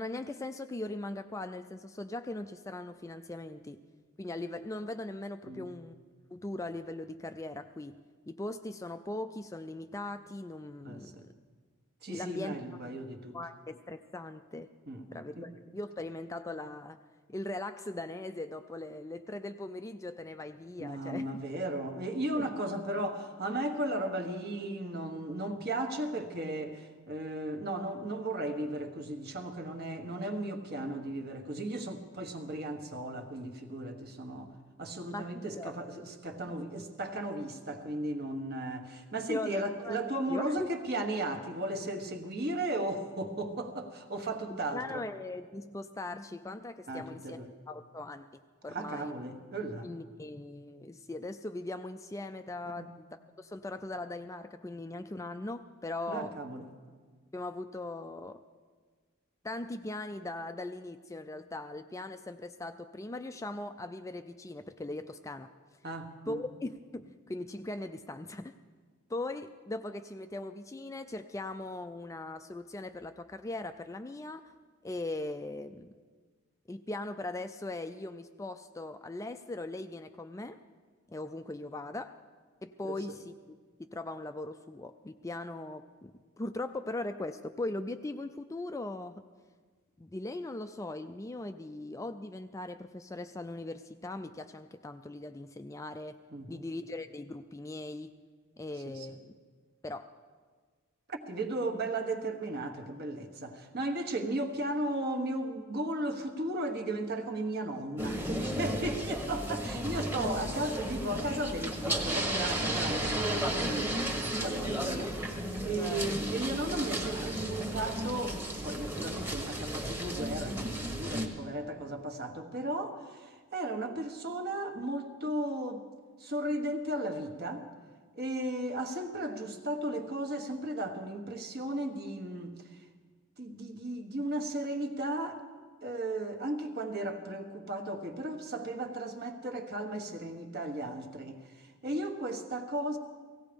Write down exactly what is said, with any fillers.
Non ha neanche senso che io rimanga qua, nel senso so già che non ci saranno finanziamenti, quindi a live- non vedo nemmeno proprio un futuro a livello di carriera qui. I posti sono pochi, sono limitati, Eh, sì. non- Sì, sì, l'ambiente immagino, guarda, io di è tutto. anche stressante, tra Mm. virgolette. Io ho sperimentato la- il relax danese, dopo le, le tre del pomeriggio te ne vai via, Ma, cioè. ma vero? E io una cosa però, a me quella roba lì non, non piace perché eh, no, no, non vorrei vivere così, diciamo che non è, non è un mio piano di vivere così. Io son- poi sono brianzola, quindi figurati, sono Ma assolutamente scafa- anch'io, scattanovi- staccanovista, quindi non... eh. Ma io senti, lo la, sono la tua anch'io. amorosa che piani ha? Ti vuole se- seguire o, o fa Il piano tutt'altro? è di spostarci, quanto che Ah, stiamo tutte e insieme due. da otto anni Ah, ormai. cavoli, oh là. Quindi sì, adesso viviamo insieme da, da quando sono tornato dalla Danimarca, quindi neanche un anno, Ah, però cavoli. abbiamo avuto tanti piani da- dall'inizio in realtà. Il piano è sempre stato prima riusciamo a vivere vicine, perché lei è toscana, Ah, poi, mm. quindi cinque anni a distanza. Poi, dopo che ci mettiamo vicine, cerchiamo una soluzione per la tua carriera, per la mia, e il piano per adesso è io mi sposto all'estero, lei viene con me e ovunque io vada, e Eh, poi sì. si, si trova un lavoro suo. Il piano purtroppo per ora è questo. Poi l'obiettivo in futuro di lei non lo so, il mio è di o diventare professoressa all'università, mi piace anche tanto l'idea di insegnare, di Mhm. dirigere dei gruppi miei, Sì, sì. e- però Eh, ti vedo bella determinata, che bellezza. No, invece il mio piano, il mio goal futuro è di diventare come mia nonna. Io sto a casa, vivo a casa dei e, e mia nonna mi ha sempre spiegato, poi naturalmente anche alla T V guerra, figurati, poveretta cosa ha passato, però era una persona molto sorridente alla vita e ha sempre aggiustato le cose, ha sempre dato un'impressione di, di- di- di- di una serenità eh, anche quando era preoccupata, ok, però sapeva trasmettere calma e serenità agli altri. E io questa cosa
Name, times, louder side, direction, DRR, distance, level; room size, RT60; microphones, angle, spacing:
voice 1, 0.0-3.8 4.2-5.9 6.3-8.0 8.3-11.2 12.1-12.6 13.3-14.7 15.1-17.0 17.3-21.4 22.4-22.5 35.1-35.7 39.3-40.0 40.3-40.7 44.5-47.4 47.7-48.3 48.6-49.1 49.8-56.3 57.3-58.4 59.4-65.5 66.3-68.5 69.1-74.4 74.8-75.9 76.7-80.6 81.1-82.1 82.6-83.3 83.8-89.2 90.0-96.2 96.5-98.2 98.6-99.3 99.8-100.1 115.8-116.2, left 2 dB, 15° left, 9 dB, 0.4 m, -40 dB
voice 2, 10.8-11.3 12.0-13.4 14.9-15.5 20.8-34.5 34.8-45.0 46.9-47.5 48.7-49.9 52.8-52.9 56.1-56.6 65.8-66.4 82.8-83.0 96.3-96.6 98.8-99.1 101.1-125.9 126.2-127.7 128.2-132.8 133.4-135.4 135.8-143.0, right 1 dB, 50° right, 5 dB, 1.4 m, -36 dB
sound 1, 108.0-121.3, right 1 dB, 10° right, 1.3 m, -34 dB
17.5 x 16.0 x 5.2 m, 1.5 s
head